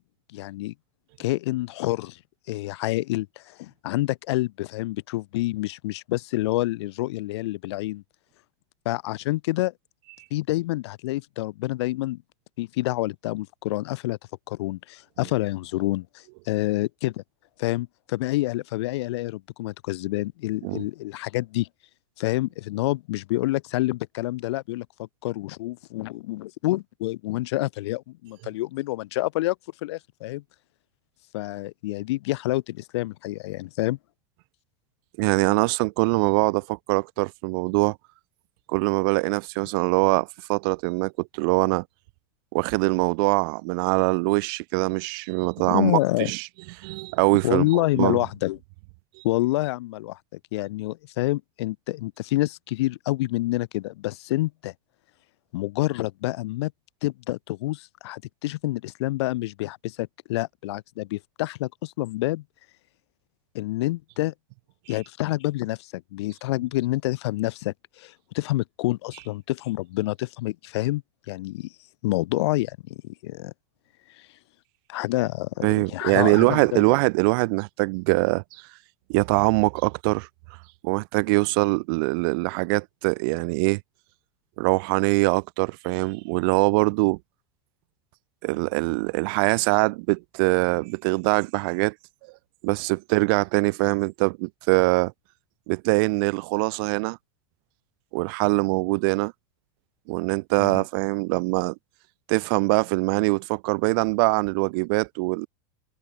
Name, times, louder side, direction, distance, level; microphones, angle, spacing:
voice 1, 0.3-0.7 1.2-2.2 2.5-8.0 8.8-9.7 10.3-12.2 12.6-14.2 14.5-17.2 17.6-21.7 22.2-29.5 29.8-30.4 31.3-34.0 45.7-46.3 47.4-48.6 49.2-50.2 50.5-54.7 55.5-56.7 57.0-62.4 63.5-64.3 64.9-71.7 72.0-73.5 74.9-76.8 100.6-100.8, left 18 dB, 65° left, 1.3 m, -28 dB
voice 2, 35.2-38.0 38.7-41.8 42.5-46.5 46.8-48.2 49.2-49.3 75.6-78.4 79.1-80.3 80.8-83.8 84.6-87.2 88.4-91.9 92.6-95.1 95.7-97.2 98.1-99.3 100.1-101.7 102.3-105.5, right 29 dB, 50° right, 0.5 m, -23 dB
supercardioid pair, 150°, 15 cm